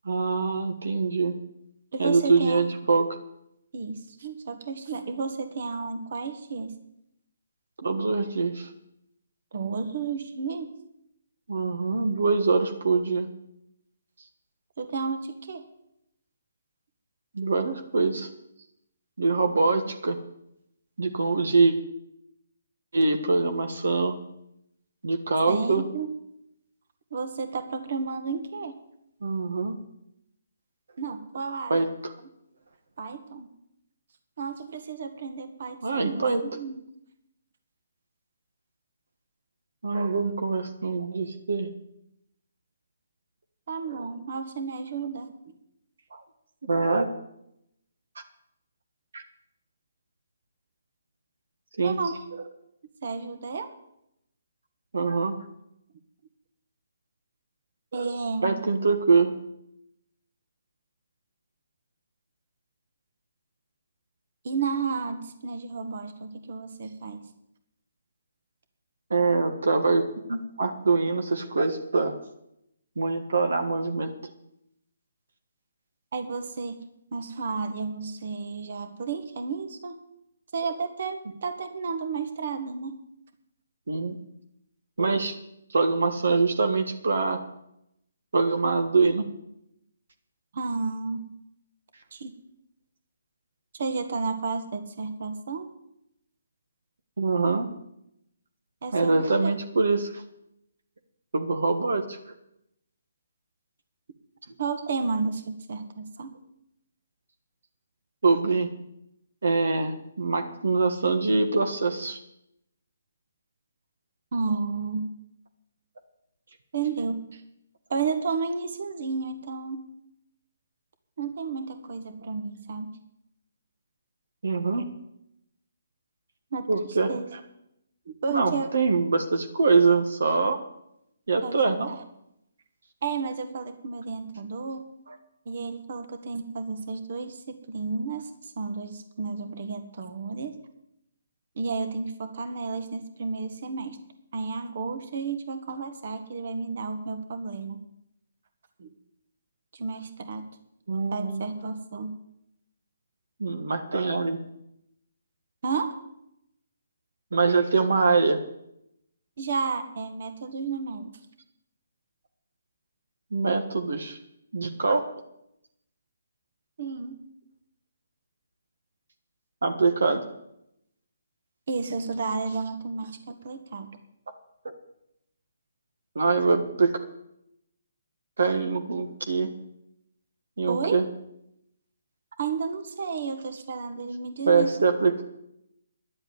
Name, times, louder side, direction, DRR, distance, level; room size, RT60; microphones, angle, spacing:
voice 1, 0.0-1.4 2.0-3.1 7.8-8.7 11.5-13.3 17.3-18.3 19.2-20.2 21.0-21.7 22.9-24.1 25.0-25.8 29.2-29.8 31.7-32.1 35.8-36.4 39.8-41.7 46.1-46.2 46.6-47.1 49.1-49.2 51.8-52.0 54.9-55.3 58.4-59.3 69.1-72.1 73.0-74.1 83.9-84.2 85.0-85.3 85.7-87.4 88.3-89.2 97.2-97.7 98.9-100.2 101.3-102.3 108.2-108.7 109.4-112.2 124.4-124.8 126.7-127.1 128.3-130.6 131.3-131.9 135.1-135.2 150.9-151.5 153.4-154.4 157.3-158.4 163.3-164.2 164.5-165.0 169.6-170.2 176.1-176.9 178.4-179.5 180.6-181.0 184.5-185.1, right 4 dB, 75° right, 6 dB, 1.6 m, -24 dB
voice 2, 1.9-2.7 3.7-6.8 9.5-10.7 14.8-15.7 25.5-26.1 27.1-28.8 31.0-31.8 33.0-33.5 34.4-36.8 43.7-45.3 51.8-52.5 53.0-53.7 57.9-58.6 64.4-67.2 76.1-76.8 77.1-80.0 80.5-83.0 90.5-91.2 92.1-92.3 93.7-95.7 98.8-99.5 104.6-106.3 114.3-115.1 116.7-117.4 117.9-119.9 121.2-122.9 126.5-126.7 127.1-127.4 128.1-128.7 131.4-132.0 133.0-134.9 135.5-140.6 141.6-144.0 144.3-147.8 148.8-148.9 149.7-150.5 151.1-152.1 155.6-155.9 159.4-161.1 166.8-167.2 171.7-174.0 180.7-181.0 182.4-184.7, right 4 dB, 60° right, 8 dB, 1.6 m, -32 dB
11.0 x 7.9 x 9.6 m, 0.78 s
hypercardioid pair, 150°, 0 cm